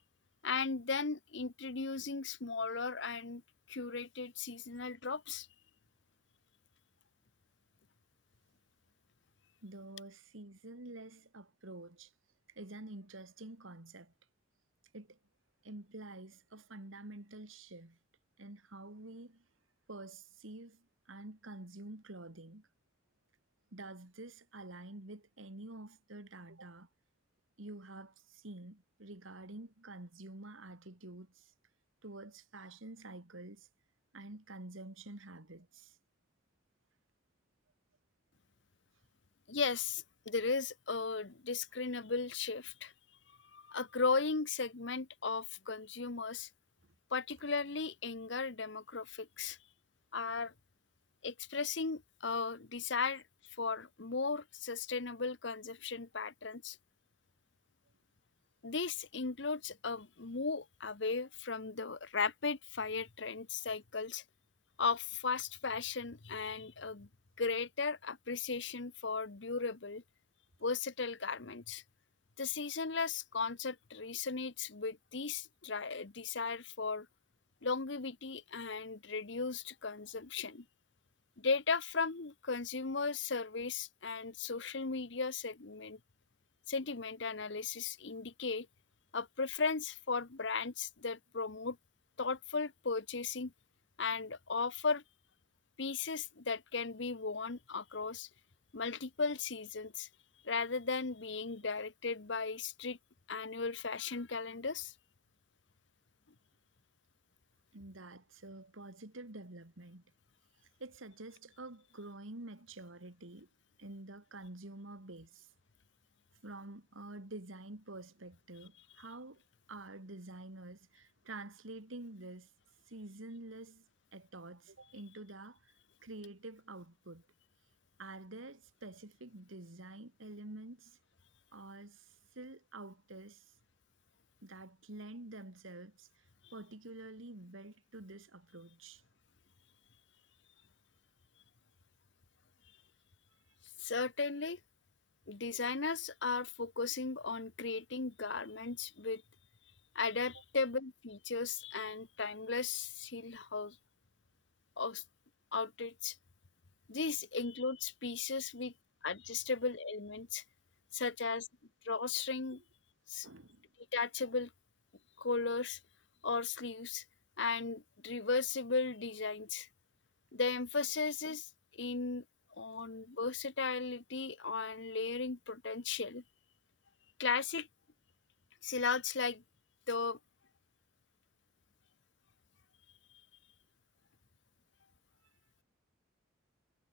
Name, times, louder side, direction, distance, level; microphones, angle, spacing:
voice 1, 0.4-3.4 3.7-5.5 39.5-42.9 43.5-46.5 47.1-49.6 50.1-50.5 51.2-53.2 53.6-56.8 58.6-64.2 64.8-67.1 67.4-70.0 70.6-71.8 72.4-77.1 77.6-80.6 81.4-86.0 86.7-88.7 89.1-91.8 92.2-93.5 94.0-95.0 95.8-98.3 98.7-100.1 100.4-103.0 103.3-104.9 143.8-144.6 145.3-149.2 149.9-153.8 154.8-155.0 155.5-156.2 156.9-158.7 159.0-160.4 160.9-161.5 161.8-162.6 163.1-163.3 163.9-164.5 165.2-165.8 166.2-167.0 167.4-169.7 170.3-171.5 171.8-172.2 172.6-176.2 177.2-177.7 178.6-179.4 179.9-180.2, left 4 dB, 65° left, 1.0 m, -36 dB
voice 2, 9.6-12.1 12.5-14.1 14.9-15.2 15.6-18.0 18.4-19.4 19.9-22.7 23.7-26.9 27.6-31.5 32.0-33.7 34.1-36.0 46.8-46.9 107.7-110.0 110.8-113.5 113.8-115.5 116.4-119.4 119.7-122.5 122.9-123.8 124.1-125.7 126.0-127.3 128.0-131.0 131.5-133.4 134.4-136.1 136.5-139.0 145.6-145.7 163.2-163.7, right 2 dB, 85° right, 2.6 m, -49 dB
head